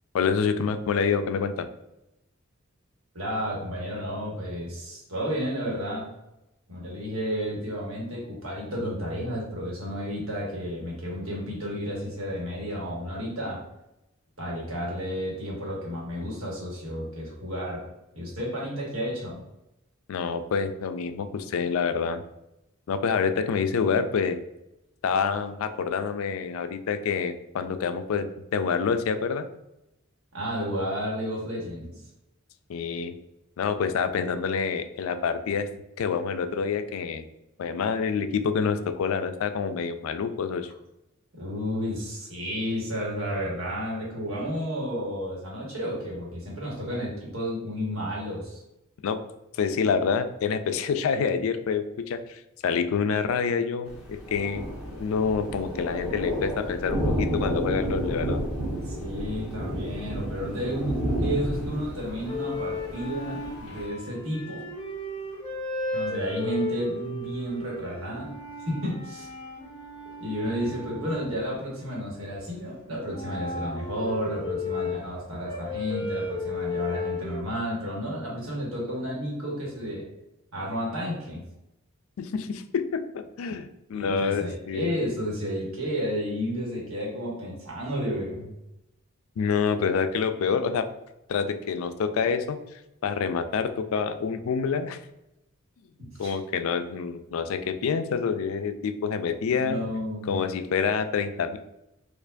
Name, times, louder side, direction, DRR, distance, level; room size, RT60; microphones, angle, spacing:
voice 1, 0.1-1.7 20.1-22.2 22.9-24.4 25.0-28.3 28.5-29.5 32.7-33.1 33.6-35.7 36.0-37.2 37.6-40.7 49.0-49.2 49.6-54.7 55.0-58.4 82.2-84.9 89.4-90.9 91.3-92.6 93.0-95.0 96.2-99.8 100.3-101.6, left 6 dB, 70° left, 9 dB, 0.3 m, -27 dB
voice 2, 3.1-6.0 6.7-13.6 14.4-17.8 18.1-19.4 30.3-31.9 41.3-48.6 58.8-64.7 65.9-68.4 68.7-69.3 70.2-80.0 80.5-81.4 83.9-88.5 96.0-96.4 99.5-100.4, equal, 75° right, -3 dB, 1.3 m, -32 dB
Thunder, 53.9-63.8, equal, 5° right, 1.4 m, -31 dB
sound 1, 62.3-72.4 73.1-77.4, left 2 dB, 25° left, 0.8 m, -35 dB
4.4 x 2.5 x 2.6 m, 0.89 s
head